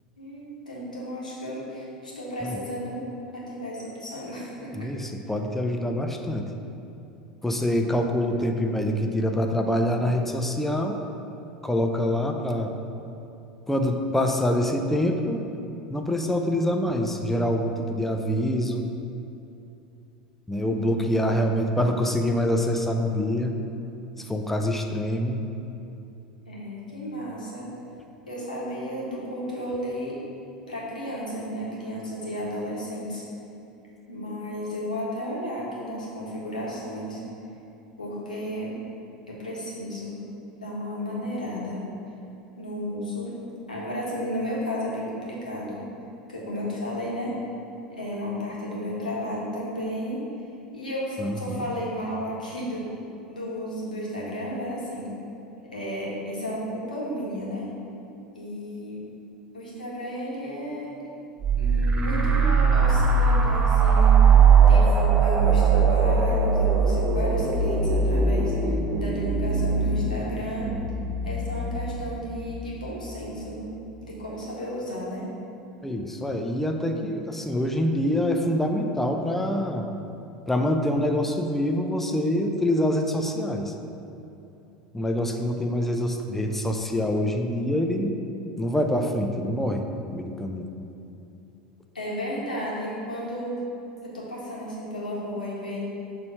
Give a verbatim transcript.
Hum, Então acho que eu estou É, precisando ativar essa opção. é isso, pode te ajudar bastante. Você calcula o tempo em média que tira para trabalhar na rede social, coloca lá para quando passar esse tempo, não precisar utilizar mais, gerar algum tipo de aviso, né, ou bloquear realmente para não conseguir mais acessar no dia, se for um caso extremo. É, que massa. Eu sabia do controle para crianças, né? Crianças e adolescentes. Mas eu vou até olhar aqui nas configurações, porque eu preciso dar uma maneirada no uso. Agora, assim, no meu caso é bem complicado, porque como eu te falei, né? É uma parte do meu trabalho também. E eu só Uhum. falei mal aqui do, do uso do Instagram, mas assim, é, isso é uma culpa minha, né? E o Instagram, ele é muito bom auxiliador, assim, divulga meus trabalhos, eu consigo vários clientes através da divulgação do Instagram. Essa é uma questão de, de bom senso, de como saber usar, né? É isso, é. E até que, assim, hoje em dia é fundamental para para manter um negócio vivo você utilizar as redes sociais. Um negócio que não tem mais rede so- rede social hoje em dia, ele não vai para frente, ele morre no meio do caminho. É verdade. Quando eu tô passando assim pela rua e vem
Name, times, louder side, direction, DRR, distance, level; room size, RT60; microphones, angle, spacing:
voice 1, 0.2-3.1 3.3-4.9 20.5-20.8 21.1-21.2 26.4-27.7 28.3-30.2 30.7-33.2 34.1-37.2 38.0-38.8 39.3-40.2 40.6-41.8 42.6-43.4 43.7-45.8 46.3-47.4 47.9-50.2 50.7-53.0 53.3-55.1 55.7-57.7 58.3-59.0 59.5-60.9 61.6-64.3 64.6-70.7 71.2-73.7 74.0-75.2 91.9-93.6 94.0-95.8, equal, 90° left, -6 dB, 1.5 m, -33 dB
voice 2, 4.7-6.5 7.4-11.0 11.6-12.7 13.7-15.4 15.9-18.9 20.5-23.6 24.2-25.4 51.2-51.7 75.8-79.8 80.5-83.7 84.9-88.1 88.6-90.7, left 1 dB, 5° left, 3 dB, 0.6 m, -25 dB
sound 1, 61.4-72.8, right 5 dB, 25° right, 0.7 m, -20 dB
6.8 x 3.3 x 6.1 m, 2.8 s
figure-of-eight pair, 80°, 4 cm